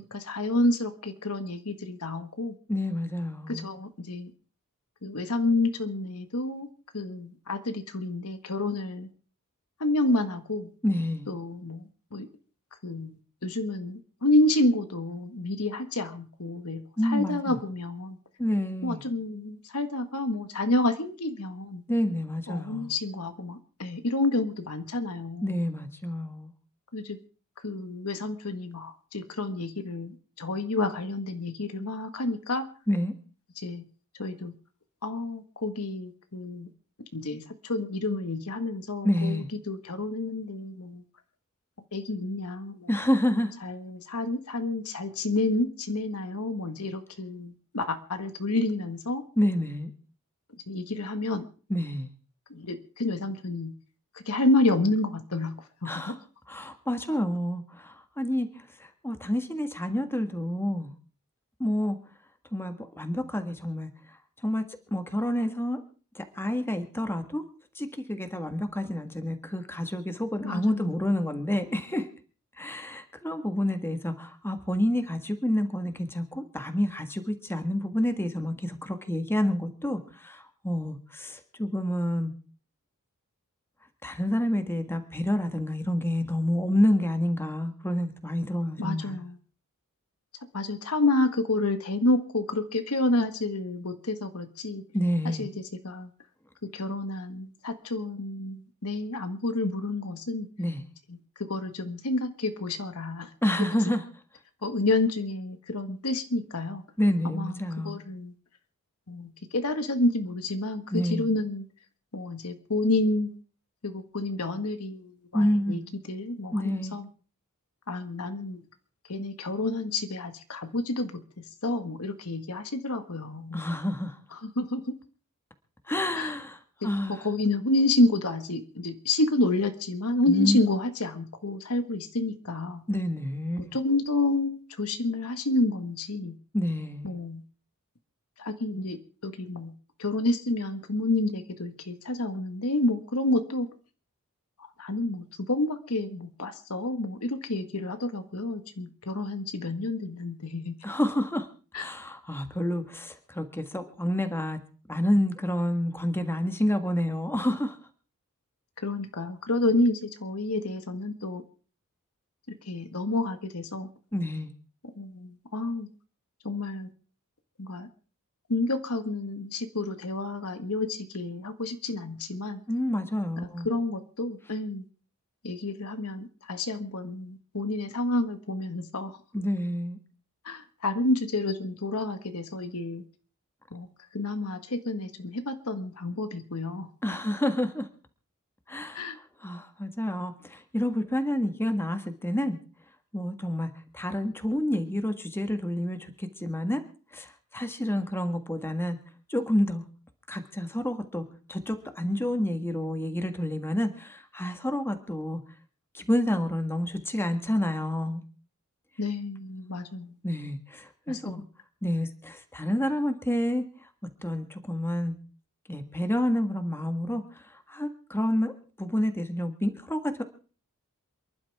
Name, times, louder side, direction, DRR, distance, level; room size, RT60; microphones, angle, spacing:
voice 1, 0.0-2.6 3.5-4.3 5.0-6.7 6.9-9.1 9.8-10.7 11.3-12.3 12.8-18.2 18.8-21.8 22.5-25.6 26.9-27.2 27.6-32.7 33.6-33.8 34.2-34.5 35.0-36.7 37.1-41.0 41.9-42.9 43.6-49.2 50.7-51.5 52.5-53.7 54.1-55.5 55.8-56.2 70.4-70.9 88.8-89.4 90.5-94.8 95.3-96.1 96.6-100.5 101.1-103.3 103.6-103.7 104.6-106.8 107.2-108.3 109.1-111.7 112.1-113.4 113.8-115.8 116.1-117.1 117.9-118.6 119.1-121.2 121.6-123.6 124.3-125.0 126.1-126.3 127.1-132.8 133.7-136.3 137.0-137.4 138.4-139.7 140.0-143.7 144.6-150.8 151.7-151.9 158.8-161.4 162.7-163.9 165.0-165.9 166.4-166.9 167.6-167.9 168.5-172.6 173.4-174.9 175.4-179.1 180.5-183.0 183.7-183.9 184.1-186.9 188.9-189.2 209.0-210.2 211.1-211.4, left 2 dB, 80° left, 8 dB, 1.7 m, -29 dB
voice 2, 2.7-3.7 10.8-11.3 17.0-17.6 18.4-19.0 21.9-22.9 25.4-26.5 32.9-33.1 39.0-39.5 42.9-43.5 49.4-49.9 51.7-52.1 55.9-56.1 56.5-60.9 61.6-62.0 62.5-63.9 64.4-64.6 64.9-65.8 66.1-67.4 67.7-72.1 72.6-82.3 84.0-89.2 94.9-95.5 100.6-100.8 103.4-104.0 107.0-108.0 110.9-111.3 115.3-115.9 116.5-117.0 123.5-124.2 125.9-126.6 126.8-127.2 130.3-130.6 132.9-133.6 136.5-137.1 150.8-151.5 151.7-154.6 154.9-157.8 164.1-164.5 172.7-173.7 179.3-180.0 187.0-187.9 188.7-189.1 189.4-192.6 193.1-196.8 197.1-199.0 199.3-199.8 200.3-205.4 205.9-208.2 210.2-211.4 211.8-213.6 214.2-215.1 215.7-220.2, left 1 dB, 10° left, 7 dB, 1.6 m, -28 dB
28.0 x 11.5 x 3.6 m, 0.38 s
head